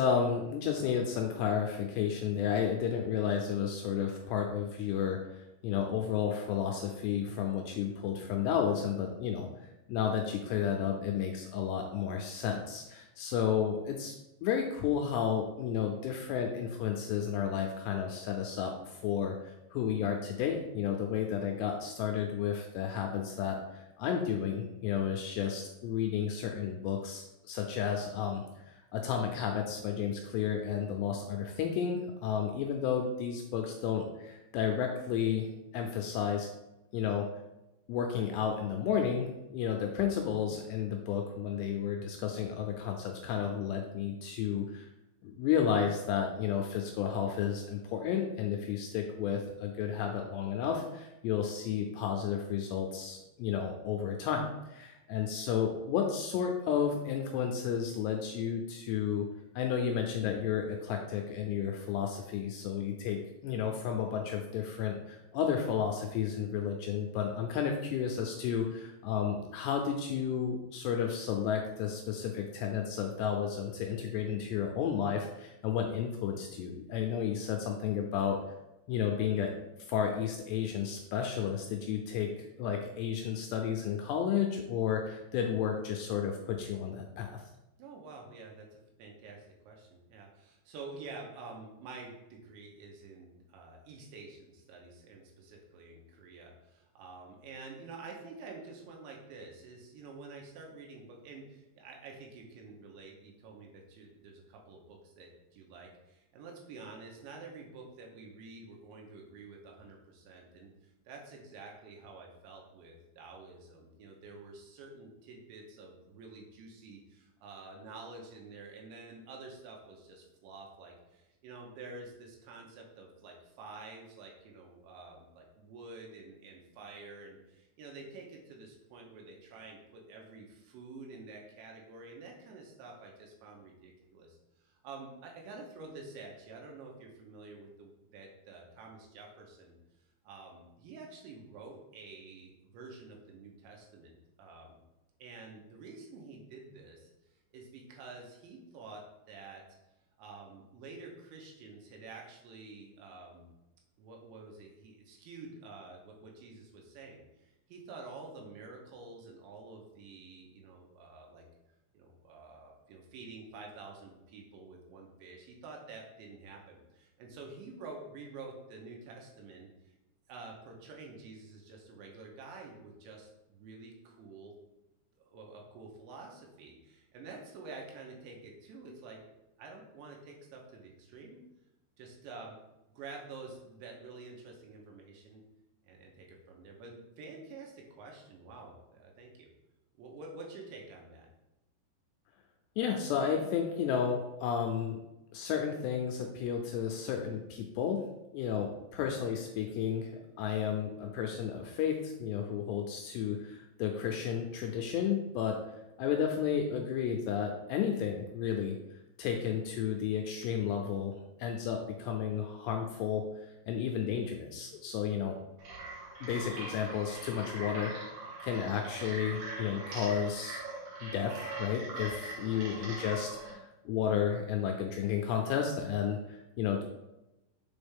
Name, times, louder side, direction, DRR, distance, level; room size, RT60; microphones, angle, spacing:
voice 1, 0.0-14.2 14.4-35.5 35.7-36.5 36.9-37.3 37.9-44.9 45.2-59.3 59.5-78.4 78.9-79.5 79.9-87.4 192.8-195.0 195.3-198.0 198.3-205.6 206.0-208.8 209.2-213.3 213.7-215.4 216.2-217.9 218.4-220.6 221.0-226.8, left 8 dB, 85° left, 3 dB, 2.5 m, -32 dB
voice 2, 87.8-110.7 111.1-139.7 140.2-144.8 145.2-149.6 150.2-153.5 154.0-161.4 161.9-169.7 170.3-174.5 175.3-179.2 179.6-181.4 182.0-182.6 182.9-185.4 185.8-189.5 190.0-191.3 222.4-223.2, right 3 dB, 85° right, 0 dB, 3.2 m, -49 dB
sound 1, 215.6-223.5, right 2 dB, 60° right, 2.6 m, -42 dB
7.0 x 4.4 x 3.5 m, 0.93 s
omnidirectional pair, 5.3 m